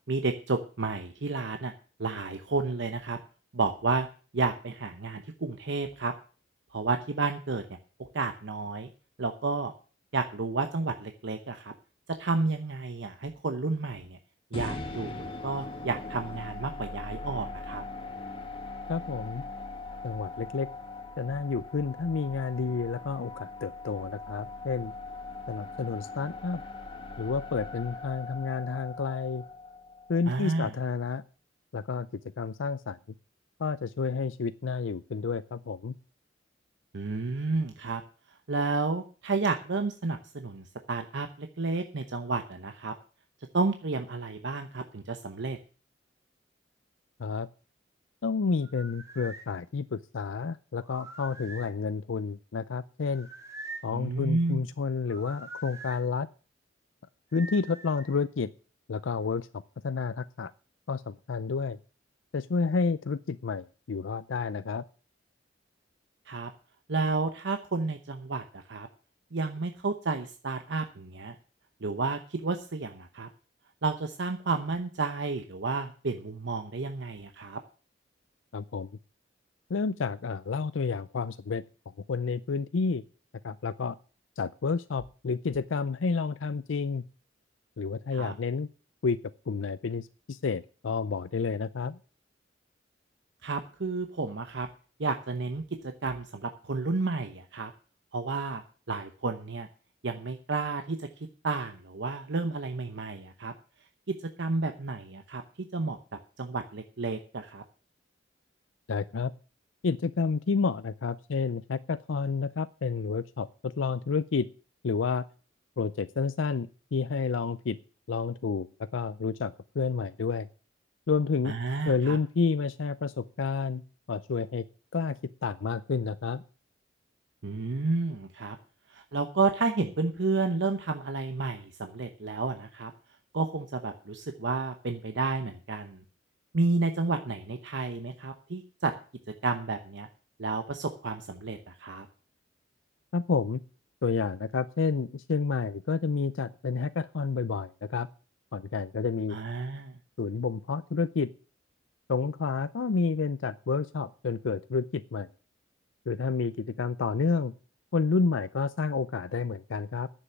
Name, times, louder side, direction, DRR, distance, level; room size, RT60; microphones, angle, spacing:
voice 1, 0.1-1.7 2.0-3.2 3.5-4.1 4.3-6.1 6.7-7.6 8.1-8.9 9.2-9.7 10.1-11.7 12.2-14.2 14.5-17.8 30.3-30.7 36.9-38.0 38.5-42.9 43.5-45.6 53.9-54.6 66.3-66.5 66.9-68.9 69.3-71.3 71.8-73.3 73.8-77.6 88.1-88.3 93.4-94.7 95.0-97.7 98.1-99.7 100.0-101.1 101.4-103.5 104.1-106.0 106.4-107.6 121.4-122.2 127.4-128.6 128.9-132.9 133.3-136.0 136.5-138.9 139.4-140.1 140.4-142.1 149.3-150.0, right 3 dB, 70° right, 7 dB, 0.9 m, -31 dB
sound 1, 14.5-30.7, left 3 dB, 30° left, 2.2 m, -41 dB
voice 2, 18.9-19.4 20.0-20.7 21.2-24.9 25.5-26.6 27.2-29.4 30.1-31.2 31.7-32.1 32.4-33.0 33.6-36.0 47.2-47.5 48.2-53.3 53.8-56.3 57.3-58.5 58.9-59.5 59.8-60.5 60.9-61.8 62.3-64.8 78.5-78.9 79.7-81.6 82.1-83.0 83.4-84.0 84.4-87.0 87.8-88.7 89.0-89.2 89.5-92.0 108.9-109.3 109.8-114.5 114.8-115.2 115.8-117.8 118.1-120.5 121.1-121.5 121.9-123.8 124.1-124.7 124.9-126.4 143.1-143.6 144.0-148.1 148.5-149.4 150.2-151.3 152.1-155.3 156.1-157.5 157.9-160.1, left 5 dB, 85° left, 13 dB, 0.5 m, -30 dB
sound 2, 48.6-49.5 50.8-51.7 53.0-53.9 55.1-56.0 57.3-58.2, right 2 dB, 15° right, 2.3 m, -44 dB
10.0 x 7.3 x 8.2 m, 0.38 s
head